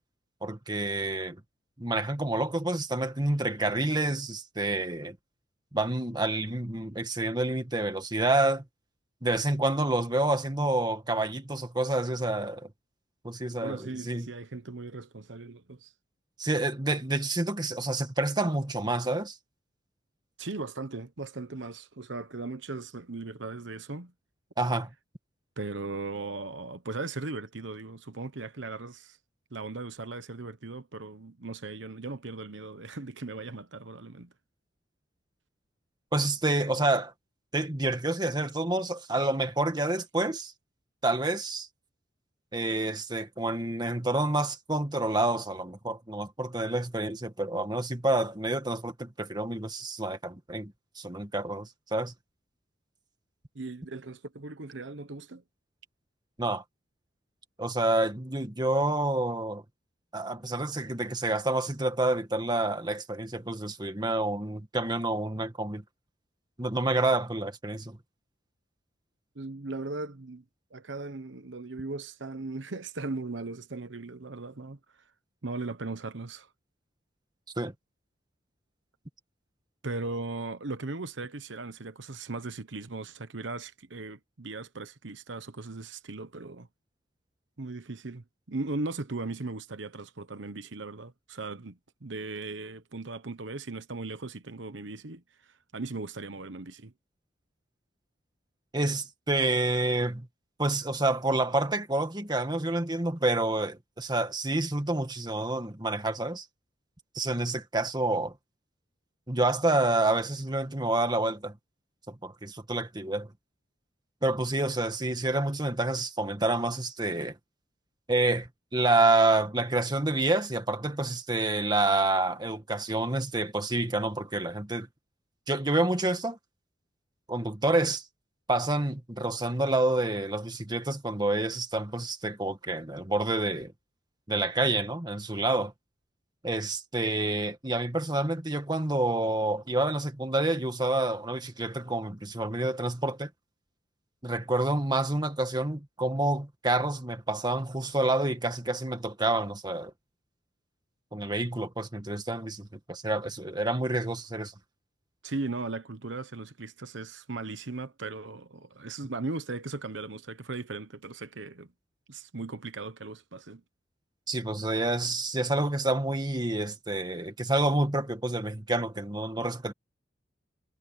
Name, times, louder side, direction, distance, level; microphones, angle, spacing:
voice 1, 0.4-1.4 1.8-5.2 5.7-8.6 9.2-12.7 13.2-14.3 16.4-19.4 24.6-24.9 36.1-37.1 37.5-40.5 41.0-41.7 42.5-52.1 56.4-56.6 57.6-59.6 60.1-65.8 66.6-68.0 77.6-77.7 98.7-100.3 100.6-106.5 107.1-108.3 109.3-111.5 112.1-113.3 114.2-117.4 118.1-124.9 125.5-126.4 127.3-128.0 128.5-133.7 134.3-135.7 136.4-143.3 144.2-149.9 151.1-154.5 164.3-169.7, right 2 dB, 20° right, 1.9 m, -28 dB
voice 2, 13.6-15.9 20.4-24.1 25.6-29.2 29.5-34.3 53.5-55.4 69.3-70.4 70.7-74.8 75.4-76.5 79.8-86.7 87.6-96.9 155.2-161.7 162.1-163.6, right 3 dB, 80° right, 1.1 m, -38 dB
head